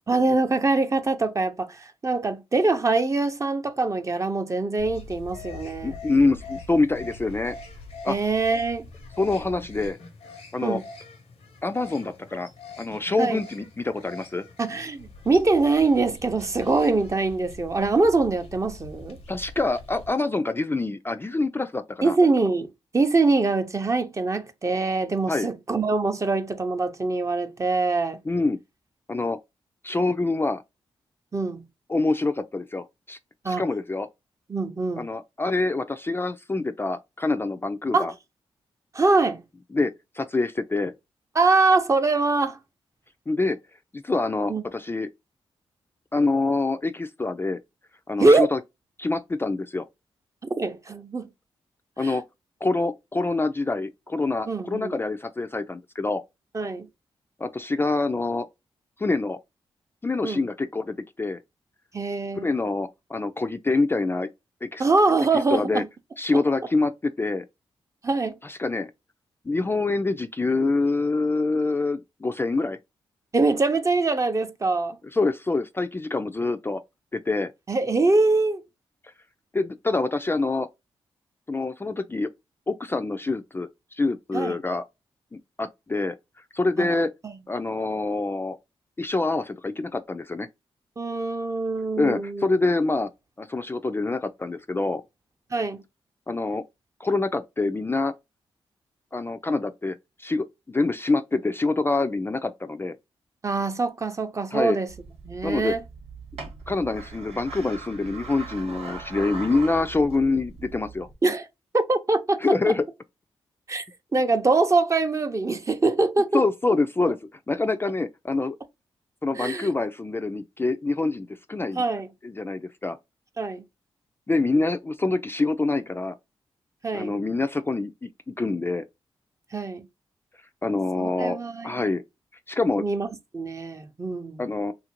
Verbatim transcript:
お金のかかり方とかやっぱ、なんか出る俳優さんとかのギャラも全然いいって言いますよね。うん、そうみたいですよね。あ、ええ。その話で、あの、うん。アマゾンだったかな、あの、将はい。軍って見見たことあります？あ、見てないんですけど、すごい見たいんですよ。あれ、アマゾンでやってます？確か、アアマゾンかディズニー、あ、ディズニープラスだったかディな。ズニー、ディズニーがうち入ってなくて、でもはい。すっごい面白いって友達に言われて、うん。あの、将軍はうん。面白かったですよ。ししかあ、もですよ、うんうん。あの、あれ、私が住んでたカナダのバンクーバあ、はい。ーで撮影してて、ああ、それは。で、実はあの、うん。私、あの、エキストラで、あの、仕事が決まってたんですよ。えあの、コロ、コロナ時代、コロナ、うんコロナ禍であれ撮影されたんですけど、うん。はい。私が、あの、船の、船のうん。シーンが結構出てきて、へえ。船の、あの、漕ぎ手みたいなエキあス、エキストラであ、仕事が決まってて、はい。確かね、日本円で時給ごせんえんぐらい。え、めちゃめちゃいいじゃないですか。そうです、そうです。待機時間もずーっと出て、え、ええ。で、ただ私、あの、その、その時、奥さんの手術、手はい。術があって、それあら、で、はい。あのー衣装合わせとか行けなかったんですよね。ううん。そーん。れで、まあ、その仕事で出なかったんですけど、はい。あの、コロナ禍ってみんな、あの、カナダってしご全部閉まってて仕事がみんななかったので、ああ、そっかそっか、はい。そうですよなので、ね。カナダに住んで、バンクーバーに住んでる日本人の知り合いみんな将軍に出てますよ。なんか同窓会ムービーみたいな。そう、そうです、そうです。なかなかね、あの、そのバンクーバーに住んでる日系、日本人って少ないはい。じゃないですか。はい。で、みんな、その時仕事ないから、あの、はい。みんなそこに行くんで、はい。あそれのはーはい。しかも、見ますね。うん。あの、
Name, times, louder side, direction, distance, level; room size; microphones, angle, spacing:
voice 1, 0.1-5.9 8.1-8.9 10.6-10.8 13.2-13.4 14.6-19.2 22.0-22.7 22.9-28.2 31.3-31.6 33.4-33.6 34.5-35.0 37.9-38.1 38.9-39.4 41.3-42.6 44.5-44.6 48.2-48.5 50.6-51.3 52.0-52.2 54.5-55.0 56.5-56.9 60.2-60.4 61.9-62.5 64.8-65.9 68.0-68.3 73.3-75.0 77.7-78.6 84.3-84.5 86.8-87.0 87.2-87.3 91.0-92.4 95.5-95.8 103.4-104.9 105.2-105.8 111.2-111.4 111.7-112.7 113.7-113.8 114.1-116.4 119.4-119.7 121.8-122.1 123.4-123.6 126.8-127.1 129.5-129.9 131.0-131.9 132.8-133.1 133.3-134.5, right 3 dB, 30° right, 0.6 m, -23 dB
sound 1, 4.8-20.1, left 3 dB, 85° left, 0.8 m, -43 dB
voice 2, 5.8-7.6 8.0-8.2 9.2-10.0 10.5-10.8 11.6-12.5 12.8-14.4 19.3-22.2 25.3-25.5 28.3-28.6 29.1-29.4 29.8-30.6 31.9-33.2 33.5-34.1 35.0-38.1 39.7-40.9 43.3-43.6 43.9-45.1 46.1-47.6 48.1-48.6 49.0-49.8 52.0-52.2 52.6-56.2 57.4-58.5 59.0-59.4 60.0-61.4 62.4-64.3 64.6-64.8 65.5-65.8 66.2-67.4 68.4-68.9 69.5-72.8 75.1-76.8 77.1-77.5 79.5-80.7 81.5-82.3 82.7-84.8 85.3-86.2 86.5-87.1 87.5-88.6 89.0-90.5 92.0-93.1 93.4-95.0 96.3-96.6 97.0-98.1 99.1-103.0 104.5-104.8 105.4-105.7 106.7-111.1 112.4-112.8 116.3-117.2 117.5-118.6 119.2-121.8 122.2-123.0 124.3-126.1 126.9-128.8 130.6-131.4 131.6-132.0 132.5-132.8 134.4-134.7, left 3 dB, 20° left, 0.3 m, -26 dB
sound 2, 104.9-111.1, right 4 dB, 80° right, 1.0 m, -40 dB
2.8 x 2.5 x 2.8 m
supercardioid pair, 50°, 10 cm